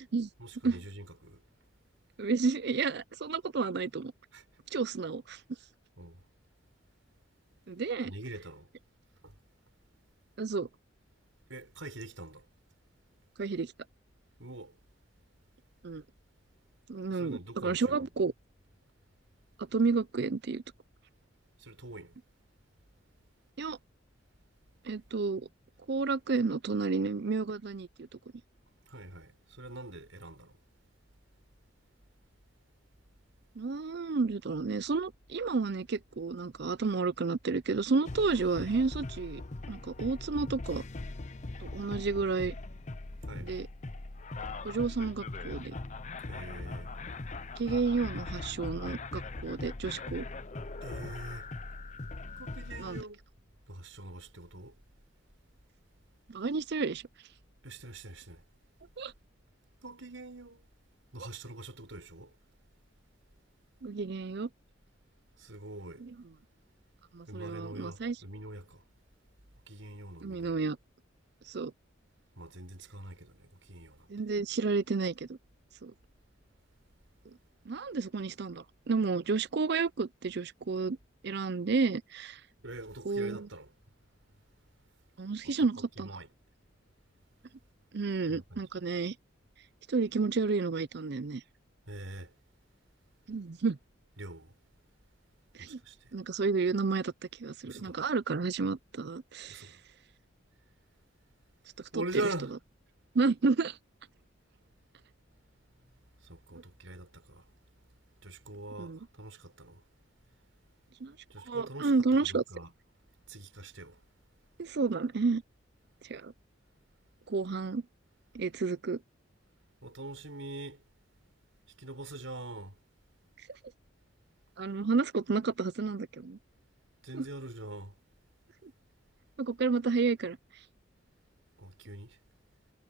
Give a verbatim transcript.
もしくは二重人格。いや、そんなことはないと思う。超素直。で、逃げれたの？そう。え、回避できたんだ。回避できた。うお。うん。うん。だから小学校、跡見学園っていうとこ。それ遠いの？いや、えっと、後楽園の隣の明ヶ谷っていうとこに。はいはい。それはなんで選んだの？なんでだろうね。その、今はね、結構なんか頭悪くなってるけど、その当時は偏差値、なんか大妻とかと同じぐらいで、はい、お嬢様学校で、機嫌ようの発祥の学校で、女子校。えー、なんだけど。発祥の場所ってこと？バカにしてるでしょ。してないしてないしてない。ごきげんようの発祥の場所ってことでしょ？ごきげんよう。すごい。まあ、それは、まあ、最初。生みの親か。ごきげんようの生みの親。そう。まあ、全然使わないけどね、ごきげんよう。全然知られてないけど。そう。なんでそこにしたんだろう。でも、女子校がよくって女子校選んで。え、男嫌いだったの？あの好きじゃなかったな。うん、なんかね、一人気持ち悪いのがいたんだよね。ええー。りょう。なんかそういう名前だった気がする。なんかあるから始まった。ちょっと太ってる人だ。そっか、男嫌いだったか。女子校は楽しかったの？女子校は楽しかった。うん、楽しかった。次聞かしてよ。そうだね。じゃあ、後半へ続く。お楽しみ。引き伸ばすじゃん。あの、話すことなかったはずなんだけど。全然あるじゃん。ここからまた早いから。あ、急に？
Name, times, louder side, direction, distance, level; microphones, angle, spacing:
voice 1, 0.4-1.4 4.3-4.4 6.0-6.2 8.0-8.7 9.2-9.4 11.5-12.5 14.4-14.8 17.1-18.0 21.6-22.2 28.9-30.6 43.2-43.6 46.2-46.9 50.8-51.5 52.4-53.2 53.7-54.8 57.6-58.4 59.8-60.7 61.1-62.3 65.4-66.0 67.3-68.8 69.7-70.6 72.4-74.1 82.6-83.7 85.4-85.5 86.0-86.3 88.3-88.6 91.9-92.3 94.2-94.5 95.6-96.1 97.6-98.0 99.5-99.8 101.9-102.6 106.2-107.5 108.2-109.8 111.3-111.9 112.2-112.7 113.3-114.0 119.8-120.8 121.8-122.8 127.0-128.0 131.6-132.2, right 2 dB, 75° right, 5.9 m, -43 dB
voice 2, 2.2-4.1 4.7-5.4 7.7-8.1 10.4-10.7 13.4-13.7 15.8-16.0 16.9-18.3 19.6-20.6 23.6-23.8 24.8-25.5 25.9-28.1 33.6-39.4 39.7-40.8 41.6-42.5 43.4-43.7 44.6-45.8 47.6-50.3 52.8-53.0 56.3-57.0 59.0-59.1 63.8-64.5 66.0-66.1 67.1-68.2 70.2-70.8 71.5-71.7 74.1-75.4 75.8-75.9 77.7-81.0 81.2-82.4 83.0-83.5 85.2-86.1 87.9-89.2 89.9-91.4 93.3-93.8 95.5-95.8 96.1-99.8 101.8-102.0 103.1-103.8 108.8-109.0 111.0-112.4 114.6-115.4 116.0-116.3 117.3-117.8 118.3-119.0 123.5-123.6 124.6-126.4 127.1-127.2 128.6-128.7 129.4-130.4, right 4 dB, 55° right, 0.5 m, -31 dB
sound 1, 38.1-53.0, left 2 dB, 35° left, 0.8 m, -41 dB
head